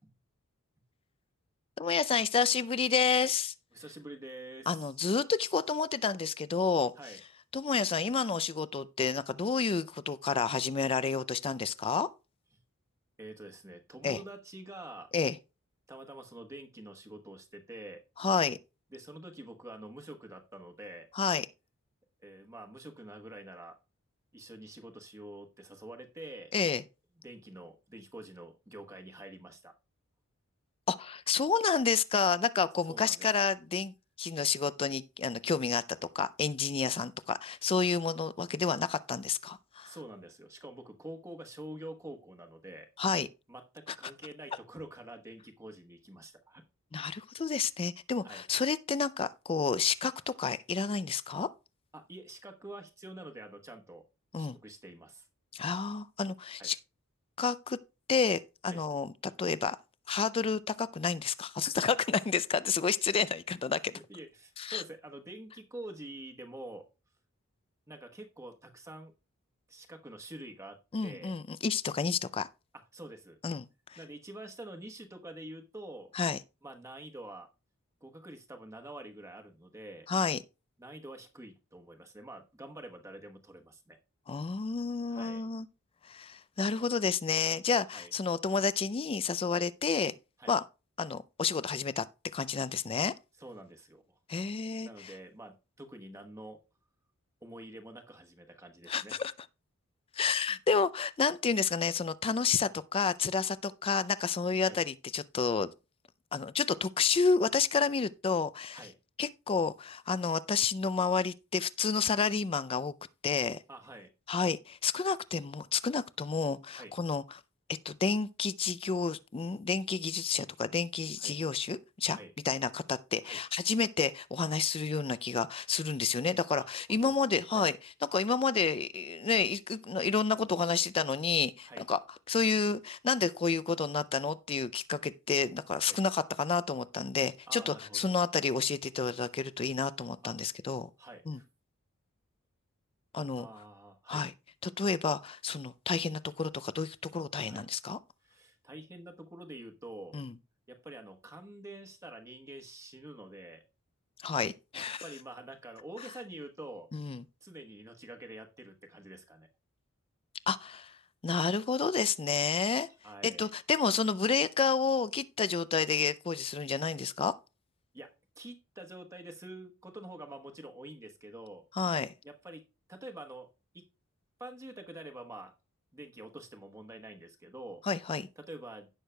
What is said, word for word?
ともやさん、久しぶりです。お久しぶりであの、す。ずーっと聞こうと思ってたんですけど、はい。ともやさん、今のお仕事って、なんかどういうことから始められようとしたんですか？えーとですね、友ええ、達がええ、たまたまその電気の仕事をしてて、はい、で、その時僕はあの無職だったので、はい、えーまあ無職なぐらいなら一緒に仕事しようって誘われて、ええ。電気の、電気工事の業界に入りました。あ、そうなんですか。なんかこう、そうな昔からんです。電気の仕事に、あの、興味があったとか、エンジニアさんとか、そういうもの、わけではなかったんですか？そうなんですよ。しかも僕高校が商業高校なので、はい。全く関係ないところから電気工事に行きました。なるほどですね。でも、はい。それってなんか、こう、資格とかいらないんですか？あ、いえ、資格は必要なので、あの、ちゃんとうん。取得しています。ああ、あの、はい。資格って、あはい。の、例えば、ハードル高くないんですか？ハードル高くないんですかってすごい失礼な言い方だけど。いえ、そうですね。あの、電気工事でも、なんか結構たくさん資格の種類があっうんうんて、うん。いちとかにとか。あ、そうです。うん。なんで一番下のに種とかで言うと、はい。まあ難易度は、合格率多分なな割ぐらいあるので、はい。難易度は低いと思いますね。まあ、頑張れば誰でも取れますね。うはい。ーん。なるほどですね。じゃあ、はい。そのお友達に誘われて、はい。まあ、あの、お仕事始めたって感じなんですね。そうなんですよ。へえ。なので、まあ、特に何の思い入れもなく始めた感じですね。でも、なんて言うんですかね、その楽しさとか辛さとか、なんかそういうあはい。たりってちょっと、あの、ちょっと特殊、私から見ると、はい。結構、あの、私の周りって普通のサラリーマンが多くて、あ、はい。はい。少なくても、少なくとも、はい。この、えっと、電気事業、ん電気技術者とか電気事はい。業主者はい。みたいな方ってはい。初めてお話しするような気がするんですよね。だからあ、本当ですか。今まで、はい。はい。なんか今までね、いくいろんなことをお話ししてたのに、はい。なんかそういう、なんでこういうことになったのっていうきっかけって、なんかはい。少なかったかなと思ったんで、ちょっあ、なとそのるほど。あたり教えていただけるといいなと思ったんあ、ですけど、はい。うん。あの、ああ、はい。はい。例えば、その大変なところとか、どういうところが大変なんですか？大変なところで言うと、うん。やっぱりあの感電したら人間死ぬので、はい。やっぱりまあなんかあの大げさに言うと、うん。常に命がけでやってるって感じですかね。あ、なるほどですね。えっと、はい。でもそのブレーカーを切った状態で工事するんじゃないんですか？いや、切った状態ですることの方がまあもちろん多いんですけど、はい。やっぱり例えばあの一般住宅であればまあ電気落としても問題ないんですけど、はい、はい。例えば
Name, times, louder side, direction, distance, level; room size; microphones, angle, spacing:
voice 1, 1.8-3.5 4.7-6.9 7.5-12.1 14.0-14.2 15.1-15.4 18.2-18.6 21.1-21.5 26.5-26.8 30.9-35.8 36.1-40.0 43.0-43.3 46.9-51.5 54.3-54.6 55.5-56.8 57.4-57.8 58.1-59.8 60.1-63.9 64.6-64.8 70.9-72.5 73.4-74.0 76.1-76.4 80.1-80.4 84.3-85.7 86.1-90.1 90.5-90.6 91.0-92.1 92.3-93.1 94.3-95.1 98.9-99.3 100.1-105.7 106.3-108.8 109.2-112.9 113.2-113.6 114.3-117.4 117.7-122.2 122.4-127.7 128.1-132.0 132.3-140.9 141.3-141.4 143.1-143.5 144.1-144.3 144.6-148.0 150.1-150.3 154.2-155.1 156.9-157.2 160.5-161.0 161.2-162.9 163.2-167.3 171.7-172.1 177.8-178.3, left 5 dB, 25° left, 0.3 m, -30 dB
voice 2, 3.7-4.9 7.0-7.2 13.2-15.1 15.9-18.0 18.9-21.1 22.2-23.8 24.3-26.5 27.2-29.7 32.9-33.3 39.8-42.9 43.5-46.6 48.2-48.4 51.9-54.0 54.4-55.3 56.6-56.7 58.7-58.8 63.9-66.8 67.9-69.1 69.7-71.3 72.9-73.4 74.0-76.1 76.6-77.5 78.0-80.1 80.8-84.0 85.1-85.4 87.9-88.1 90.4-90.6 93.4-94.2 94.8-96.6 97.4-99.2 100.5-100.6 104.5-104.8 108.7-108.9 113.7-114.1 116.7-116.9 121.2-121.4 122.1-122.3 123.2-123.4 126.6-127.2 127.5-127.6 131.7-131.8 135.8-136.0 137.5-138.1 140.2-140.3 141.0-141.4 143.4-144.2 147.4-147.6 148.2-150.2 150.7-153.6 154.7-156.9 157.4-159.5 163.0-163.5 167.9-171.6 172.2-172.6 172.9-173.5 173.7-173.8 174.4-175.5 175.9-177.8 178.4-178.9, right 1 dB, 15° right, 1.0 m, -47 dB
16.5 x 6.3 x 2.2 m
head